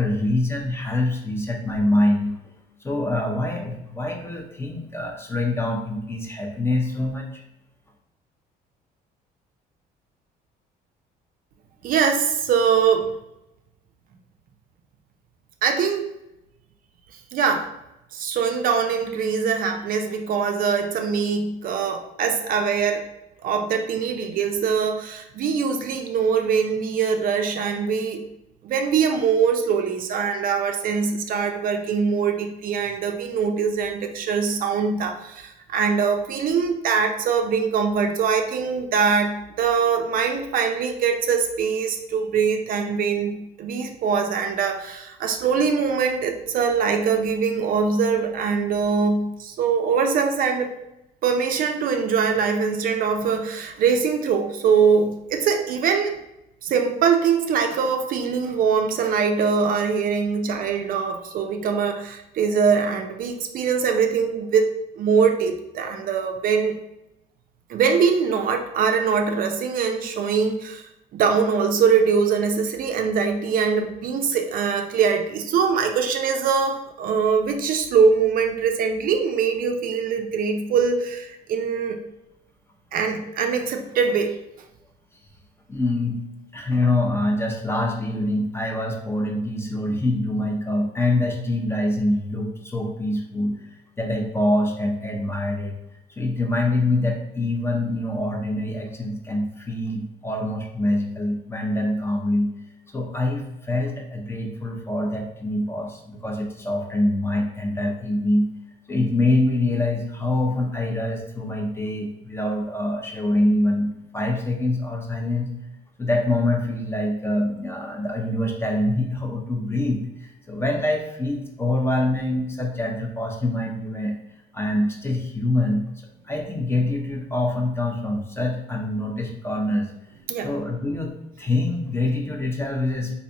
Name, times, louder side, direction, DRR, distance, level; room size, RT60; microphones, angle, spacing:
voice 1, 0.0-2.3 2.8-7.4 85.7-93.5 94.0-95.7 96.1-102.5 102.9-108.5 108.9-115.5 116.0-124.2 124.5-125.8 126.3-129.9 130.4-133.1, left 1 dB, 15° left, 2 dB, 0.5 m, -25 dB
voice 2, 11.8-13.1 15.6-16.1 17.3-17.7 18.1-23.0 23.4-28.2 28.6-50.7 51.2-56.2 56.6-66.8 67.7-70.8 71.1-82.0 82.9-84.4 130.3-130.6, right 6 dB, 55° right, 5 dB, 0.4 m, -22 dB
3.2 x 2.6 x 2.7 m, 0.89 s
cardioid pair, 110°, 17 cm